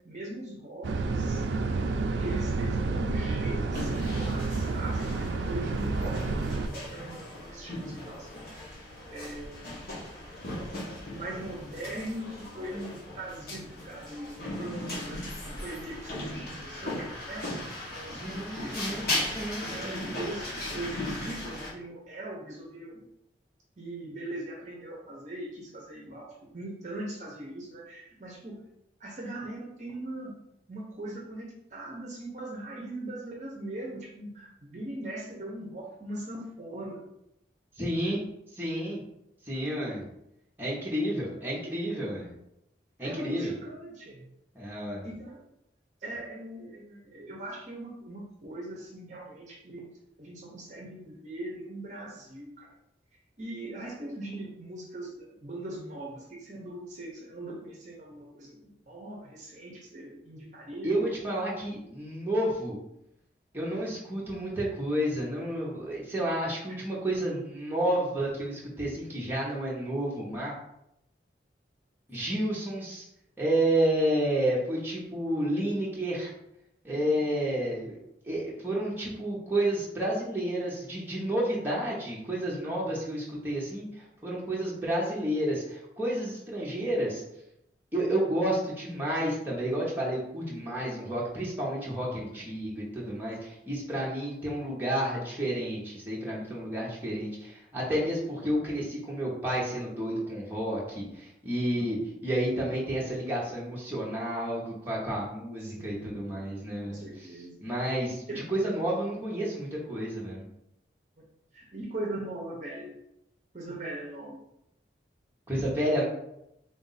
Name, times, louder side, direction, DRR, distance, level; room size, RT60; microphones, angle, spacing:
voice 1, 0.0-1.8 2.1-5.1 5.4-8.5 9.1-10.1 11.1-17.5 17.9-18.9 19.6-23.0 23.8-28.6 29.0-30.3 30.7-37.0 43.0-44.3 45.0-45.5 46.0-49.8 50.2-52.7 53.4-60.9 66.6-66.8 76.9-77.4 82.6-82.7 92.3-92.4 101.7-102.2 105.6-106.6 106.9-107.9 108.3-108.4 111.5-112.9 113.5-114.4, right 1 dB, 40° right, -2 dB, 0.7 m, -40 dB
sound 1, 0.8-6.7, right 3 dB, 80° right, 0.4 m, -29 dB
sound 2, 3.7-21.7, left 1 dB, 55° left, 1.2 m, -37 dB
voice 2, 18.2-20.1 37.8-38.2 38.5-39.0 39.5-40.0 40.6-42.3 43.0-43.5 44.5-45.1 60.8-62.8 63.5-70.5 72.1-73.0 73.4-76.3 76.8-78.0 78.2-87.2 87.9-107.1 107.6-108.2 108.5-110.4 115.5-116.0, right 1 dB, 10° right, -5 dB, 0.9 m, -30 dB
3.7 x 2.5 x 4.0 m, 0.82 s
head